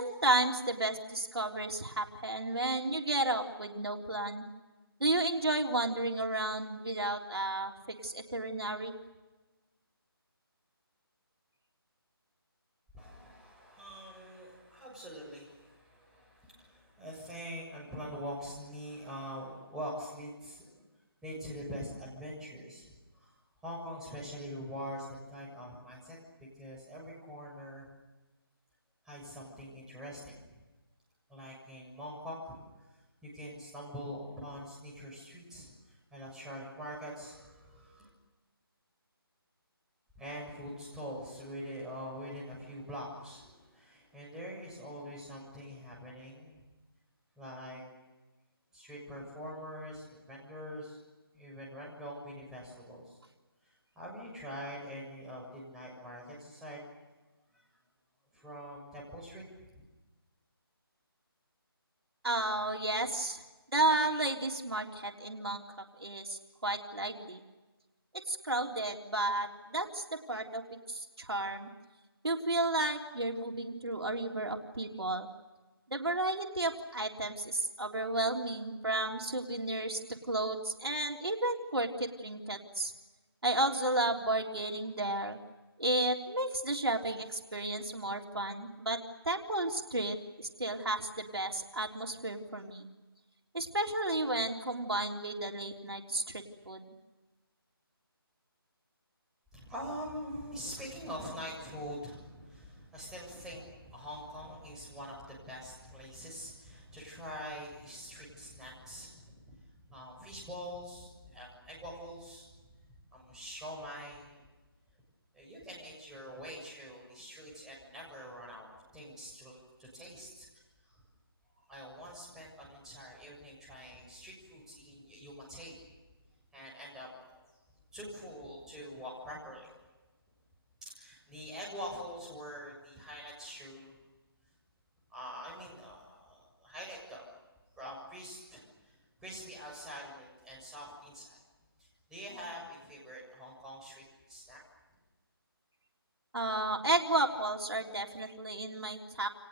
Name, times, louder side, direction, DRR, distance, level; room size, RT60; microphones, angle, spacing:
voice 1, 0.0-4.4 5.0-8.9 62.2-63.4 63.7-65.6 66.0-67.4 68.3-71.7 72.2-75.3 75.9-80.0 80.3-82.9 83.4-85.4 85.8-89.0 89.3-92.9 93.5-96.8 146.3-149.3, right 2 dB, 80° right, 3 dB, 3.5 m, -32 dB
voice 2, 12.9-20.8 21.2-23.3 23.6-27.9 29.0-30.4 31.3-32.6 32.9-38.1 40.2-46.6 47.4-47.8 48.7-51.0 51.3-53.2 53.6-56.8 57.5-57.7 58.3-59.4 59.7-59.8 99.5-112.5 113.1-114.5 115.3-118.7 118.9-120.5 120.8-121.0 121.7-125.8 126.5-127.4 127.9-129.7 130.8-134.0 135.1-137.3 137.8-141.4 141.8-144.6, equal, 5° right, -3 dB, 7.1 m, -44 dB
29.5 x 27.5 x 6.7 m, 1.2 s
figure-of-eight pair, 155°, 13 cm